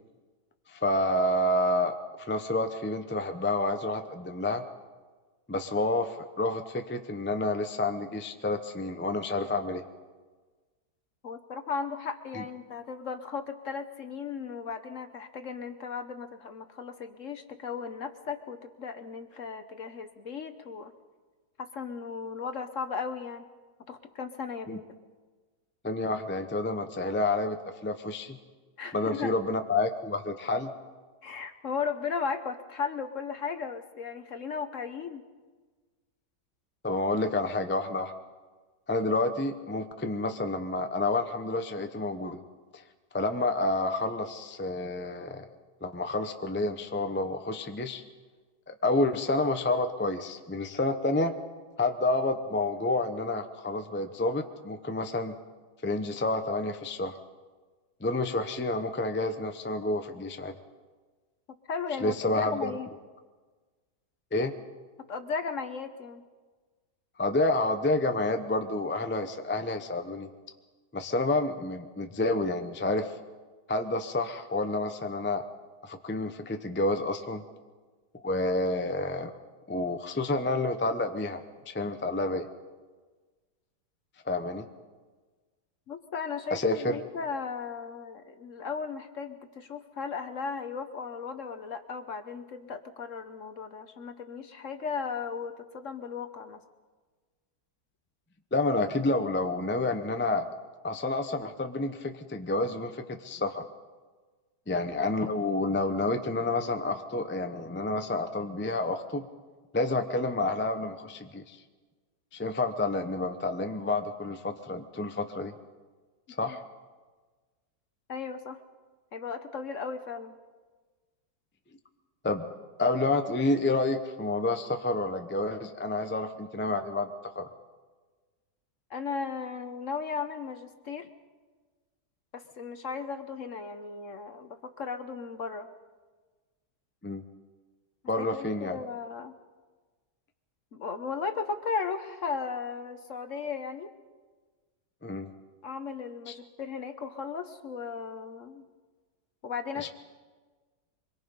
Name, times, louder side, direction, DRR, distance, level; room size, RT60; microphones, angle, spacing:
voice 1, 0.7-4.6 5.5-9.8 12.3-12.4 24.7-24.8 25.8-28.4 28.9-30.7 36.8-38.1 38.9-42.4 42.7-42.8 43.1-45.4 45.8-48.0 48.7-51.3 51.8-55.4 55.8-57.2 58.0-60.6 62.0-62.7 64.3-64.5 67.2-70.3 70.9-73.1 73.7-75.4 75.8-77.4 78.2-79.3 79.7-82.5 84.3-84.7 86.5-87.0 98.5-100.5 100.8-103.7 104.7-109.3 109.7-111.6 112.3-115.5 116.4-116.6 122.2-122.5 122.8-127.1 127.3-127.5 137.0-137.2 138.1-138.8 145.0-145.3 146.3-146.4 149.8-149.9, left 2 dB, 10° left, 6 dB, 0.6 m, -29 dB
voice 2, 11.2-20.9 21.6-23.5 23.9-24.8 28.8-29.3 31.2-35.2 61.7-62.9 65.1-66.2 85.9-96.6 116.4-116.6 118.1-118.6 119.1-120.3 128.9-131.1 132.3-135.7 138.2-139.3 140.7-143.9 145.6-148.6 149.4-149.9, left 5 dB, 55° left, 9 dB, 1.2 m, -36 dB
24.5 x 22.0 x 5.4 m, 1.4 s
omnidirectional pair, 1.8 m